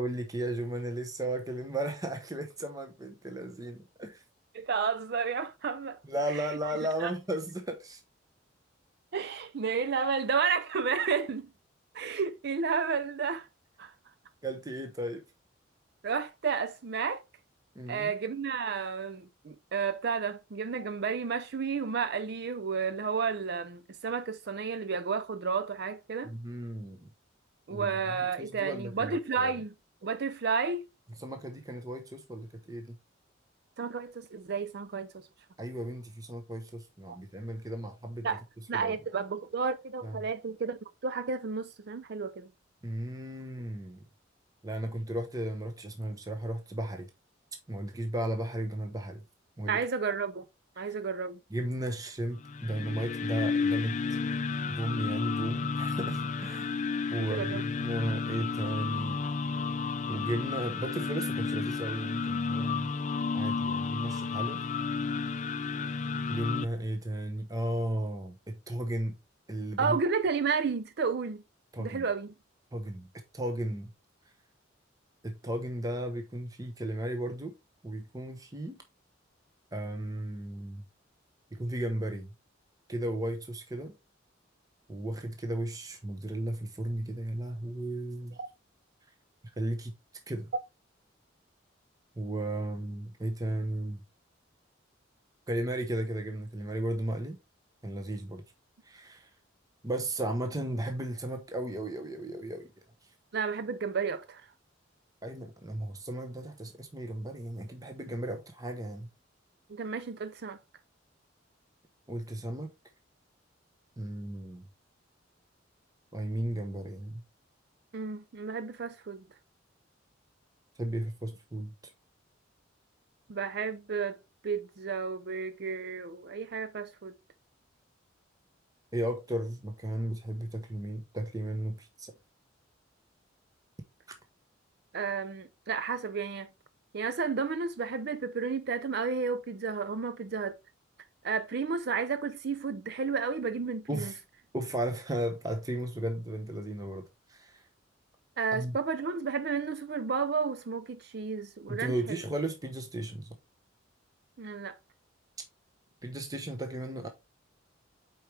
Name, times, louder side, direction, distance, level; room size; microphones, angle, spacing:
voice 1, 0.0-4.2 6.0-8.0 14.4-15.2 17.7-18.1 26.2-27.1 27.7-29.5 31.2-33.0 35.6-38.3 38.7-38.9 40.0-40.1 42.8-44.0 44.6-47.1 47.7-49.2 49.6-49.8 50.8-50.9 51.5-54.0 54.6-56.7 57.1-59.2 60.1-62.9 63.3-64.6 66.3-69.2 69.5-70.0 71.7-72.0 72.7-73.1 73.3-73.9 75.2-77.5 77.8-78.8 79.7-80.8 81.5-82.3 82.9-83.9 84.9-88.4 89.6-89.9 90.3-90.5 92.2-94.0 95.5-97.4 97.8-98.4 98.8-99.3 99.8-102.7 105.2-109.1 112.1-112.7 114.0-114.6 116.1-117.2 120.8-121.7 128.9-132.1 143.9-144.2 144.5-147.7 148.5-148.7 151.7-153.3 156.0-157.1, right 1 dB, 20° right, 0.9 m, -35 dB
voice 2, 4.5-6.0 6.3-6.4 7.0-7.1 9.1-11.5 11.9-13.5 13.8-13.9 16.0-17.2 17.9-26.3 27.7-29.7 30.0-30.9 33.8-35.3 37.1-37.2 38.2-38.4 38.7-42.5 49.7-50.4 50.8-51.4 57.2-57.6 69.8-71.4 71.8-72.3 88.4-88.5 103.3-104.4 109.7-110.6 117.9-119.2 123.3-124.2 124.4-127.2 134.9-136.5 136.9-140.6 141.2-144.1 148.4-152.2 154.4-154.7, right 5 dB, 55° right, 0.5 m, -32 dB
sound 1, 52.4-66.6, left 5 dB, 40° left, 0.4 m, -32 dB
8.2 x 4.7 x 3.3 m
head